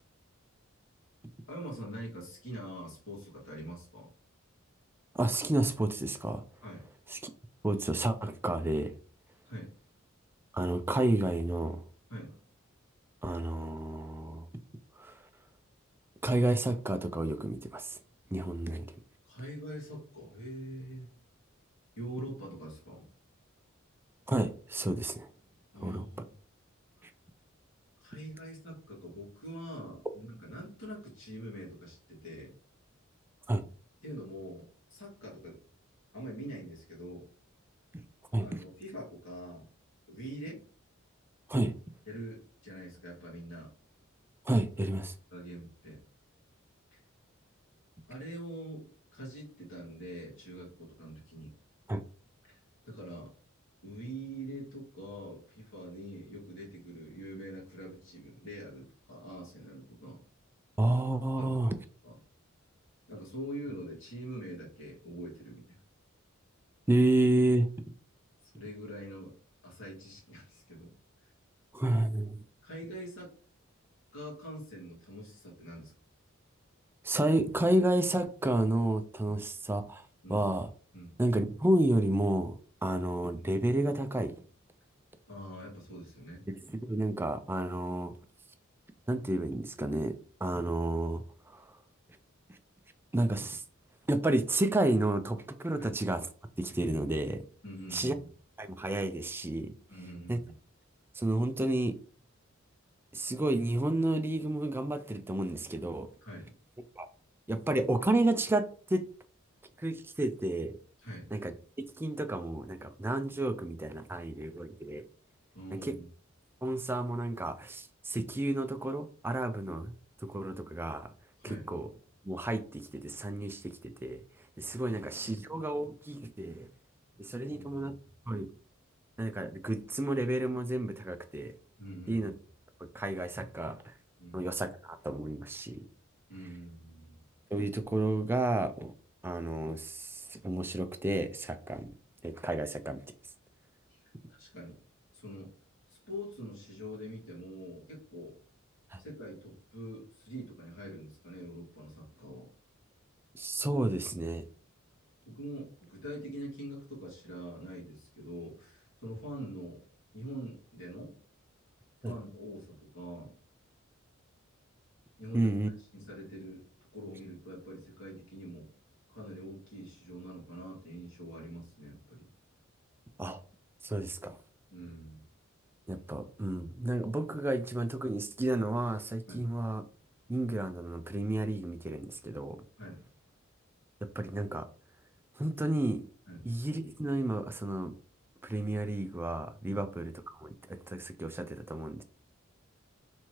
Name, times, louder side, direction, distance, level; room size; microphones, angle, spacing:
voice 1, 1.5-4.1 6.6-6.9 9.5-9.7 12.1-12.3 19.2-21.1 21.9-23.1 25.7-26.3 28.0-32.5 34.0-35.6 36.1-37.3 38.4-39.7 40.1-40.6 42.1-43.7 45.3-46.0 46.9-47.0 48.1-48.9 49.1-51.5 52.4-52.6 52.8-53.3 53.8-60.2 61.4-61.6 62.0-62.2 63.1-65.8 68.6-69.3 69.6-71.0 71.2-71.3 72.6-73.3 74.1-75.9 80.2-80.5 80.9-81.2 85.3-86.5 95.8-95.9 97.6-98.3 99.9-100.5 106.2-106.5 111.0-111.3 115.5-116.1 121.4-121.7 124.9-125.5 127.5-127.9 131.8-132.3 134.2-134.5 136.3-137.2 143.9-144.1 144.4-144.8 145.1-145.5 145.9-148.4 149.0-152.5 155.2-159.8 160.1-161.2 162.0-163.4 165.2-166.7 166.9-168.7 169.1-172.3 174.7-175.2 179.3-179.5 182.8-183.1 186.3-186.5 189.7-189.9, right 1 dB, 65° left, 2.0 m, -44 dB
voice 2, 5.2-6.4 7.2-7.3 7.6-8.9 10.5-11.8 13.2-14.5 15.0-15.2 16.2-18.0 18.3-18.8 24.3-25.3 25.8-26.0 33.5-33.6 38.3-38.5 41.5-41.7 44.5-45.1 51.9-52.0 60.8-61.8 66.9-67.7 71.7-72.4 77.0-80.0 80.3-80.7 81.2-82.6 82.8-84.3 86.7-88.1 89.1-90.2 90.4-91.2 91.5-91.6 93.1-93.6 94.1-96.2 96.6-97.4 97.9-98.1 98.6-99.7 100.3-100.4 101.2-102.0 103.1-106.1 107.0-107.1 107.5-109.0 109.8-110.8 111.3-111.5 112.0-115.0 115.7-115.9 116.6-119.9 120.2-121.1 121.7-121.9 122.3-124.2 124.6-126.7 127.2-127.9 128.3-128.5 129.2-131.5 132.1-132.3 132.8-133.8 134.3-135.8 137.5-138.9 139.2-141.9 142.2-143.0 148.9-149.0 153.3-154.5 162.0-162.1 165.3-165.7 173.2-173.4 173.8-174.4 175.9-179.8 180.3-182.6 184.0-184.7 185.4-186.0 186.5-187.9 188.4-192.0, right 1 dB, 10° right, 0.3 m, -31 dB
3.5 x 3.0 x 4.4 m
head